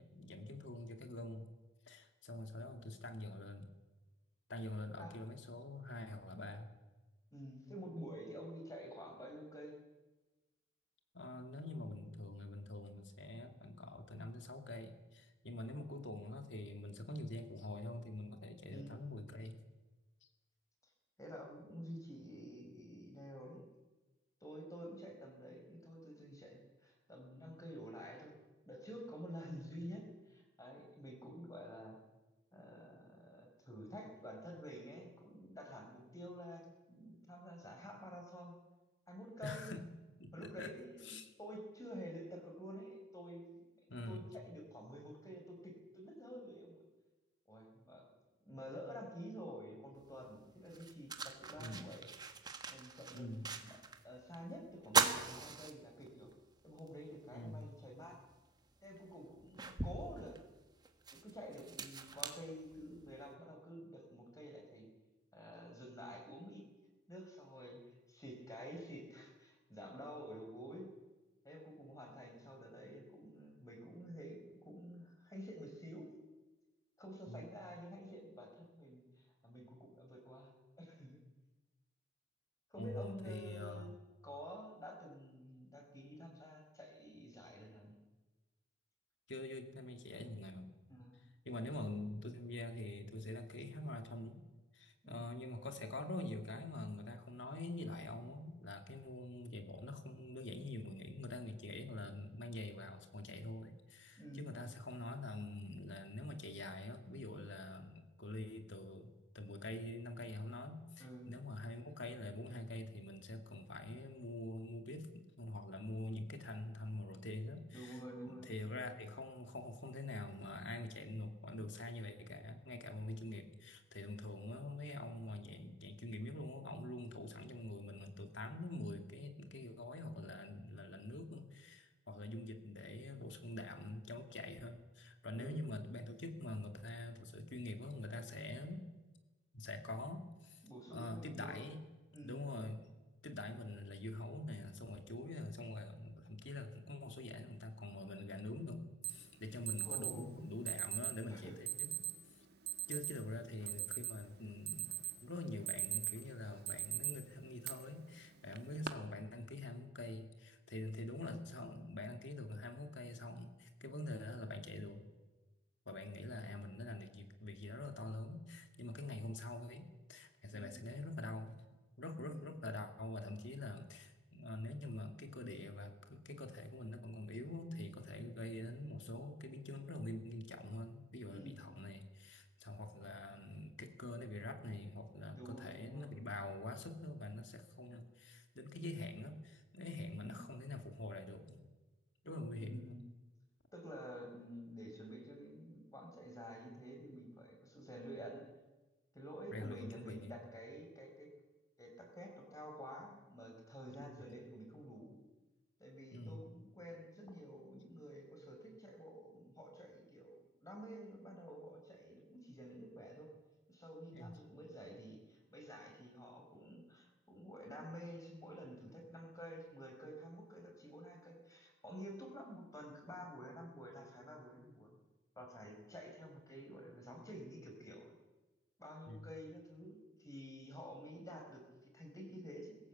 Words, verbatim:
giảm chấn thương cho cái lưng. Xong rồi sau đó tôi sẽ tăng dần lên, tăng dần lên ở À, km số hai hoặc là ba. ừ. Thế một buổi thì ông đi chạy khoảng bao nhiêu cây? Ờ, nếu như mà bình thường ngày bình thường mình sẽ khoảng cỡ từ năm đến sáu cây, nhưng mà nếu mà cuối tuần đó thì mình sẽ có nhiều thời gian phục hồi hơn thì mình có thể chạy đến Ừ. tám mười cây. Thế là ông cũng duy trì đều đấy. Tôi tôi cũng chạy tầm đấy, nhưng tôi tôi tôi chạy tầm năm cây đổ lại thôi. Đợt trước có một lần duy nhất đấy, mình cũng gọi là ờ, thử thách bản thân mình ấy, cũng đặt hẳn mục tiêu là tham gia giải half marathon hai mươi mốt cây. Và lúc đấy tôi chưa hề luyện tập được luôn ấy, tôi tôi Ừ. chạy được khoảng mười một cây là tôi kịch, tôi đứt hơi rồi ông ạ. Ôi mà, mà lỡ đăng ký rồi còn một tuần, thế là duy trì tập được ba buổi, mình chạy được Ừ. ờ, xa nhất từ khoảng mười một mười hai cây là kịch rồi. Nhưng mà hôm đấy được Ừ. cái là may trời mát, thế cuối cùng cũng cố được, cứ chạy được qua cây thứ mười lăm bắt đầu cứ được một cây lại phải ờ, dừng lại uống ít nước, xong rồi xịt cái xịt giảm đau ở đầu gối. Thế mà cuối cùng hoàn thành. Sau đợt đấy cũng mình cũng thấy cũng hãnh diện một xíu, không so Ừ. sánh với ai nhưng hãnh diện bản thân mình, à, mình cuối cùng đã vượt qua. Không Ừ. biết ông ờ, Thì ờ, có đã từng đăng ký tham gia chạy giải lần nào chưa? chưa chưa tham gia trẻ lần nào, Ừ. nhưng mà nếu mà tôi tham gia thì tôi sẽ đăng ký half marathon. Ờ, nhưng mà có sẽ có rất là nhiều cái mà người ta không nói với lại ông á, là cái môn chạy bộ nó không đơn giản như nhiều người nghĩ. Người ta nghĩ chỉ nghĩ là mang giày vào xong rồi chạy thôi, chứ Ừ. người ta sẽ không nói là là nếu mà chạy dài á, ví dụ là cự ly từ từ mười cây năm cây thì không nói, Ừ. nếu mà hai mươi mốt cây là bốn mươi hai cây thì mình sẽ cần phải mua mua bib hoặc là mua những cái thanh thanh mà protein đó. Đúng rồi, đúng rồi. Thì thực ra thì không không không thể nào mà ai mà chạy được quãng đường xa như vậy cả, ngay cả vận động viên chuyên nghiệp. Thì thường thường á, mấy ông mà chạy, chạy chuyên nghiệp nhất luôn á, ông luôn thủ sẵn trong người mình, mình từ tám đến mười cái cái gói hoặc là là, là nước hoặc là dung dịch để bổ sung đạm trong lúc chạy thôi. Và nếu như Ừ. mà ban tổ chức mà người ta thực sự chuyên nghiệp á, người ta sẽ sẽ có Bổ sung cho ờ, tiếp mình nước. đãi. Ừ. Đúng rồi, tiếp đãi mình là dưa hấu nè, xong rồi chuối nè, xong rồi thậm chí là có một số giải người ta còn mời mình gà nướng luôn, để cho mình có đủ Ồ. đủ đạm đó để mình chạy thể chứ. Chứ chứ thực ra thì khi mà ừ, rất là nhiều bạn kiểu như là bạn nó nghịch nghi thơ ấy, bạn không biết sao bạn đăng ký hai mươi mốt cây, thì thì đúng là xong bạn đăng ký được hai mươi mốt cây, xong cái vấn đề đó là bạn chạy được và bạn nghĩ là à mình đã làm được việc, việc gì đó rất là to lớn, nhưng mà cái ngày hôm sau ấy thì bạn sẽ Ừ. thấy rất là đau, rất rất rất là đau, và thậm chí là ờ, nếu như mà cái cơ địa và cái, cái cơ thể của mình nó vẫn còn yếu thì có thể gây đến một số cái biến chứng rất là nghiêm, nghiêm trọng hơn, ví dụ là bị Ừ. thận này, xong hoặc là cái cơ nó bị rách này, hoặc là cơ Đúng rồi, thể đúng nó rồi. bị bào quá sức đó, và nó sẽ không đến cái giới hạn đó, cái giới hạn mà nó không thể nào phục hồi lại được, rất là nguy Ừ. hiểm. Tức là ừ, để chuẩn bị cho những quãng chạy dài như thế thì mình phải có sự rèn luyện. Cái lỗi của Rèn luyện mình là chuẩn mình bị. đặt cái cái cái cái target nó cao quá mà cái thời Ừ. gian rèn luyện của mình không đủ. Tại vì Ừ. tôi cũng quen rất nhiều những người có sở thích chạy bộ, họ chạy kiểu đam mê luôn, ban đầu họ chạy cũng chỉ rèn luyện sức khỏe thôi. Sau khi tham dự mấy giải thì mấy giải thì họ cũng cũng gọi đam mê, xong mỗi lần thử thách năm cây, mười cây, hai mươi mốt cây, thậm chí bốn mươi hai cây. Họ nghiêm túc lắm, một tuần cứ ba buổi năm buổi là phải ba buổi năm buổi, và phải chạy theo một cái gọi là giáo trình như kiểu kiểu ấy, bao nhiêu Ừ. cây các thứ thì họ mới đạt được cái thành tích như thế chứ.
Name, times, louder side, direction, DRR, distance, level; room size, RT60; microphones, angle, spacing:
voice 1, 0.0-1.5 1.9-3.7 4.5-6.7 11.1-19.6 39.4-39.9 40.2-40.7 41.0-41.3 43.9-44.3 51.6-51.9 53.1-53.5 57.3-57.7 77.3-77.5 82.8-83.9 89.3-90.7 91.5-94.4 94.7-118.0 118.3-138.9 139.5-141.8 142.2-142.9 143.2-152.1 152.9-165.1 165.9-171.6 172.0-191.6 192.2-193.0 199.5-200.4 204.0-204.1 206.1-206.4 214.1-214.3 229.1-229.3, left 2 dB, 65° left, 7 dB, 2.3 m, -46 dB
voice 2, 7.3-9.8 15.6-16.0 18.7-19.0 21.2-23.6 24.4-28.3 28.7-32.0 32.5-38.5 39.1-39.7 40.3-43.7 44.1-46.8 47.5-48.1 48.4-52.0 52.7-53.8 54.0-56.3 56.6-58.2 58.8-60.4 61.2-64.9 65.3-66.7 67.1-70.9 71.4-76.1 77.0-81.2 82.7-83.9 84.2-87.9 90.9-91.2 95.0-95.4 104.2-104.5 111.0-111.3 117.7-118.5 135.3-135.6 140.6-141.6 142.1-142.4 149.8-150.3 151.3-151.5 170.5-170.8 172.3-172.5 181.3-181.7 185.3-186.1 190.2-190.4 192.6-193.0 193.7-198.5 199.1-201.3 201.8-205.2 205.8-213.3 213.7-224.9 225.4-228.2 228.8-232.8, equal, 15° left, 3 dB, 4.8 m, -51 dB
sound 1, 50.0-50.1 50.7-54.0 54.3-54.4 54.8-56.3 56.8-56.9 58.3-58.4 59.0-63.2, right 4 dB, 20° right, 1.3 m, -39 dB
Alarm, 149.0-149.1 149.7-150.1 150.7-151.1 151.7-152.1 152.7-153.1 153.5-154.3 154.7-155.2 155.5-156.2 156.7-157.1 157.6-157.7 158.5-158.9, right 12 dB, 55° right, 1.3 m, -39 dB
20.5 x 17.0 x 8.5 m, 1.1 s
head